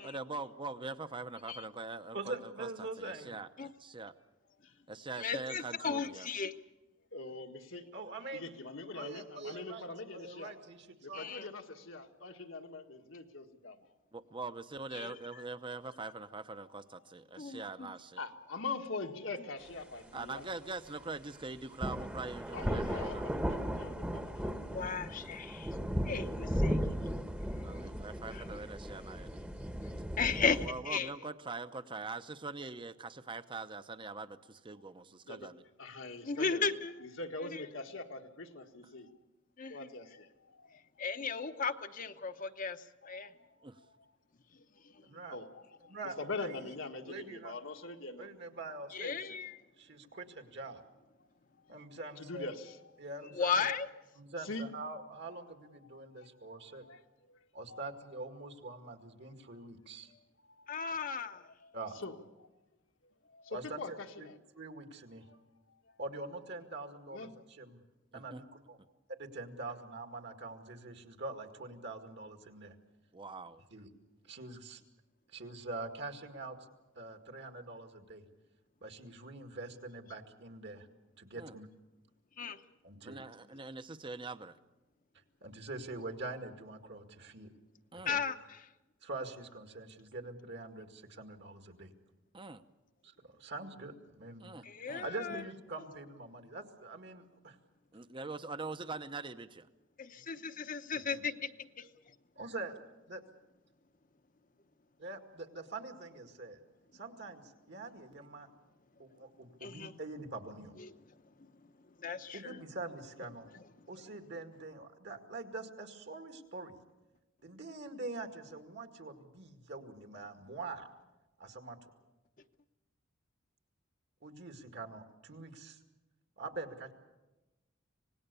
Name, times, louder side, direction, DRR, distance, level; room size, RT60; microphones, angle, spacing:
voice 1, 0.0-4.1 4.9-6.3 14.1-18.2 20.1-23.6 25.0-25.1 27.6-29.4 30.4-35.6 43.6-43.8 68.1-68.4 73.1-73.6 81.4-81.6 83.0-84.6 87.9-88.2 92.3-92.6 94.4-95.0 97.9-99.7, right 3 dB, 25° right, 12 dB, 0.8 m, -43 dB
voice 2, 2.1-3.3 7.9-8.5 8.9-9.8 10.1-11.3 45.0-45.4 45.9-46.7 47.1-47.5 48.2-49.1 49.8-50.8 51.7-52.5 53.0-53.8 54.2-56.8 57.5-60.1 61.7-61.9 63.5-64.3 64.6-65.3 66.0-67.8 68.1-68.8 69.2-72.8 73.7-73.9 74.2-74.8 75.3-76.6 77.0-78.3 78.8-80.9 81.2-81.7 82.8-83.2 85.4-87.5 88.0-88.2 89.0-91.9 93.0-94.6 95.0-97.6 100.9-101.2 102.4-102.7 103.1-103.2 105.0-106.6 106.9-108.5 109.0-110.7 112.3-113.5 113.9-116.8 117.4-120.9 121.4-121.9 124.2-125.8 126.4-126.9, right 2 dB, 60° right, 5 dB, 2.1 m, -44 dB
voice 3, 5.2-6.5 11.1-11.5 14.9-15.4 17.4-17.9 24.7-25.8 26.0-26.8 28.3-28.4 30.2-31.1 36.2-37.0 37.5-37.6 39.6-39.9 41.0-43.3 48.9-49.6 53.3-53.9 60.7-61.4 82.4-82.6 88.1-88.6 94.6-95.4 100.0-101.3 109.6-109.9 112.0-112.6, left 5 dB, 45° left, 9 dB, 0.9 m, -35 dB
voice 4, 7.1-7.9 8.3-10.5 11.0-13.9 17.5-17.6 18.2-20.4 22.5-24.7 35.3-35.5 35.8-39.1 39.7-40.8 43.1-44.0 45.3-48.3 49.0-49.2 52.2-53.0 54.4-54.7 55.9-56.0 56.4-57.0 57.3-57.4 57.7-57.9 60.1-61.5 61.9-62.1 63.2-64.4 65.3-65.4 65.9-66.0 67.1-67.3, left 3 dB, 80° left, 3 dB, 1.8 m, -44 dB
Bang thunder, 21.8-30.7, equal, 5° right, 1.1 m, -36 dB
26.0 x 19.0 x 6.9 m, 1.0 s
head